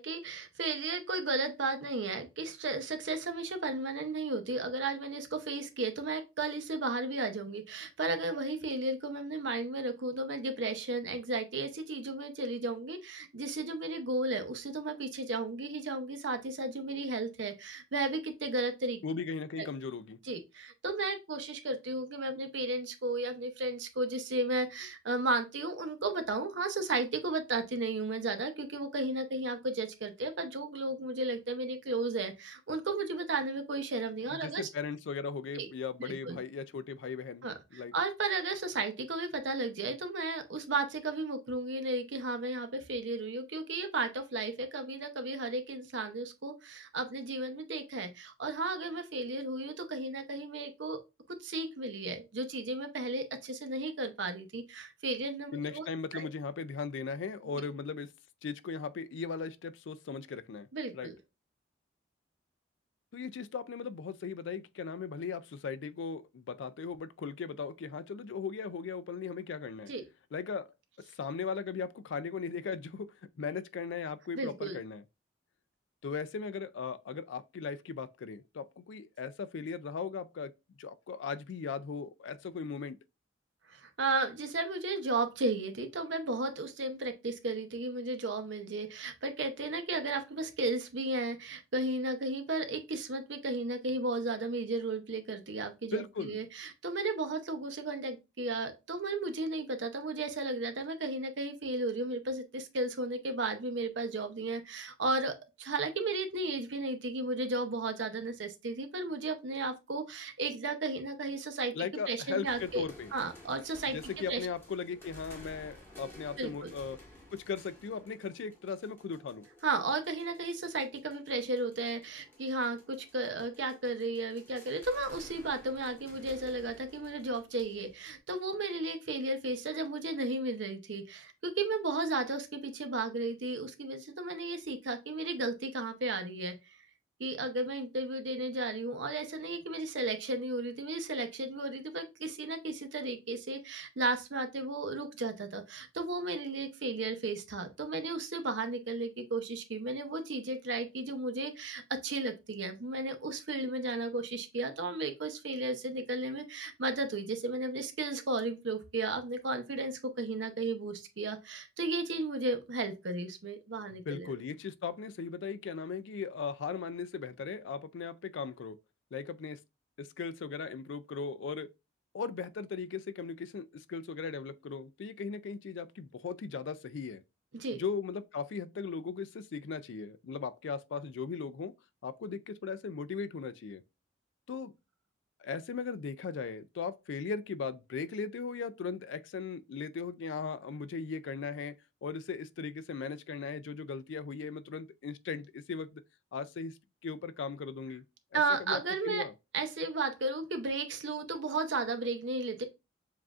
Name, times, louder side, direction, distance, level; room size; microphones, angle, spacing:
voice 1, 0.0-19.0 19.6-19.7 20.2-34.7 35.5-35.7 36.1-36.4 37.4-51.0 51.4-55.8 56.1-56.3 57.5-57.6 60.7-61.2 69.9-70.0 74.4-74.8 83.7-111.7 112.1-112.8 113.1-114.0 114.3-114.4 116.4-116.7 119.6-136.8 137.2-164.3 177.5-177.8 198.3-199.2 199.5-202.6, right 2 dB, 80° right, 0.7 m, -34 dB
voice 2, 19.0-20.2 34.3-37.9 55.5-58.1 58.4-60.7 60.9-61.1 63.1-69.9 70.3-70.7 71.1-73.1 73.4-75.0 76.0-80.5 80.8-83.0 95.9-96.4 111.7-113.1 113.9-117.0 117.3-119.5 164.1-168.8 169.1-169.6 170.0-171.7 172.1-177.2 177.7-181.7 182.0-183.8 184.5-184.7 185.4-191.7 192.0-196.0 196.3-198.0 198.3-199.3, left 5 dB, 80° left, 0.4 m, -38 dB
sound 1, 112.4-128.2, left 1 dB, 15° left, 1.3 m, -55 dB
7.2 x 2.5 x 2.4 m
head